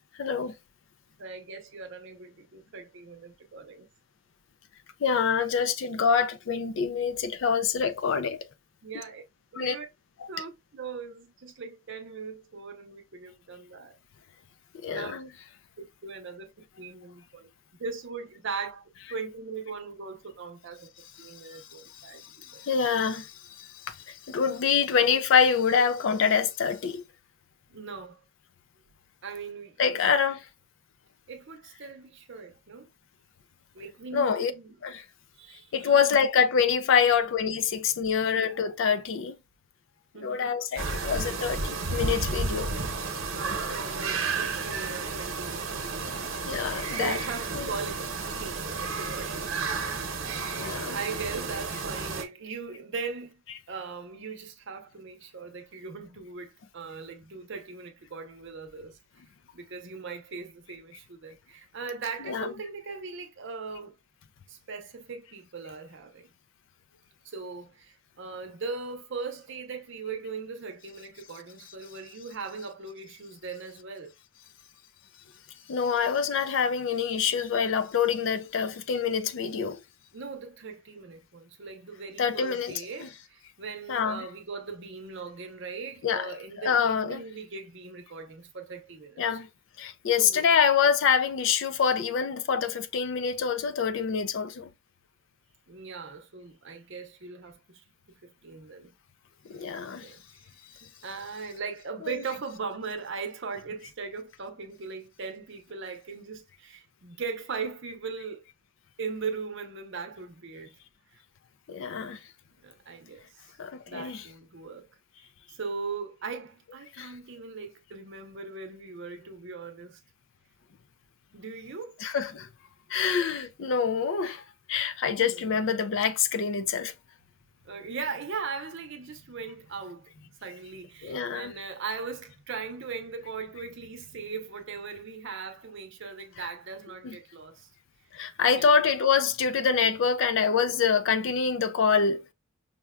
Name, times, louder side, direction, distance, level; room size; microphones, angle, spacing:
voice 1, 0.2-0.5 5.0-8.4 9.6-9.8 10.2-10.3 14.8-15.3 21.5-21.7 22.0-27.0 29.8-30.4 34.1-34.5 34.8-35.0 35.7-39.4 40.2-42.7 46.0-46.2 46.5-47.2 47.5-47.7 50.6-51.0 62.3-62.5 75.7-79.8 82.2-83.1 83.9-84.3 86.0-87.2 89.2-89.5 89.8-94.7 99.5-100.1 102.0-102.1 111.7-112.2 113.6-114.3 116.9-117.1 122.0-122.5 122.9-126.9 131.0-131.5 137.0-137.1 138.1-142.2, left 6 dB, 65° left, 0.4 m, -26 dB
voice 2, 1.2-3.9 8.8-9.2 9.5-9.9 10.3-14.0 14.9-15.1 15.8-17.5 17.8-18.8 19.1-20.9 21.2-22.6 24.3-24.5 27.7-28.2 29.2-30.0 31.3-32.9 33.7-34.8 35.4-36.0 40.1-40.6 43.3-49.5 50.6-53.4 53.7-59.0 59.5-63.9 64.5-66.3 67.2-74.1 80.1-89.4 90.2-90.5 95.7-97.8 98.2-98.9 99.6-99.7 100.0-100.2 100.8-108.4 109.0-110.8 112.6-113.5 113.9-114.9 115.5-120.0 121.3-122.0 125.2-125.6 127.6-130.1 130.4-137.7 138.6-138.7, right 4 dB, 65° right, 0.7 m, -39 dB
sound 1, 40.8-52.2, right 4 dB, 85° right, 0.9 m, -32 dB
5.5 x 2.2 x 2.3 m
head